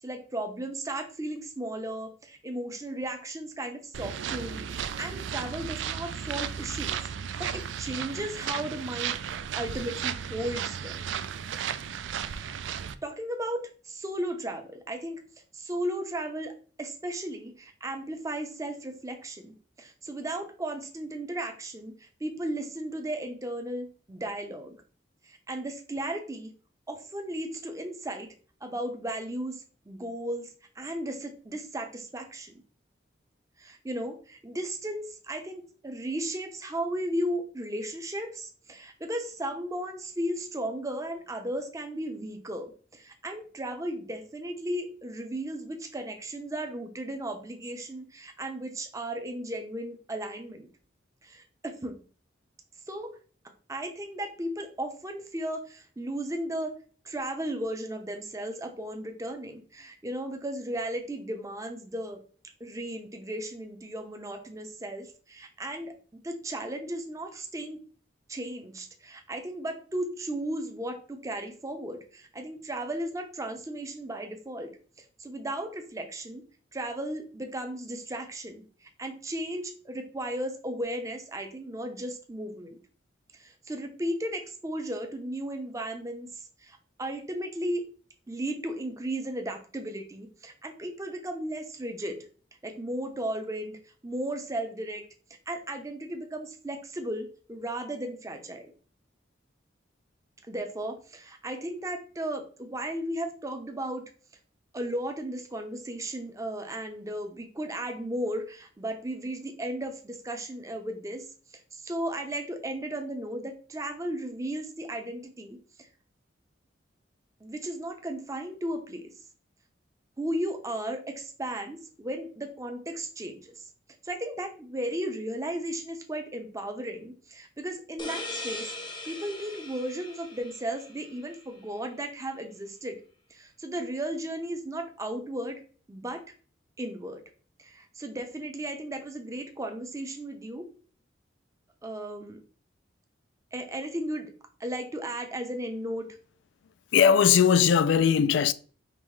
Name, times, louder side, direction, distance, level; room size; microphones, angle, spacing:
voice 1, 0.0-7.1 7.4-9.2 9.5-11.1 12.2-12.5 13.0-15.2 15.5-16.5 16.8-24.8 25.2-26.5 26.9-28.3 28.6-32.5 33.6-50.7 51.2-52.0 52.9-53.1 53.7-56.7 57.0-62.2 62.6-67.8 68.3-74.7 75.2-76.4 76.7-82.8 83.3-87.8 88.3-92.2 92.6-93.8 94.0-95.1 95.5-98.7 100.5-104.0 104.7-111.3 111.5-115.9 117.4-119.1 120.2-123.7 124.0-128.7 129.0-133.0 133.3-135.6 135.9-136.2 136.8-137.2 137.6-140.7 141.8-142.4 143.5-144.3 144.6-146.1, right 1 dB, 15° right, 0.6 m, -35 dB
sound 1, 3.9-13.0, right 8 dB, 80° right, 0.4 m, -34 dB
sound 2, 128.0-131.4, left 2 dB, 25° left, 0.7 m, -39 dB
voice 2, 146.9-148.5, left 8 dB, 75° left, 0.3 m, -19 dB
5.3 x 3.1 x 3.2 m
head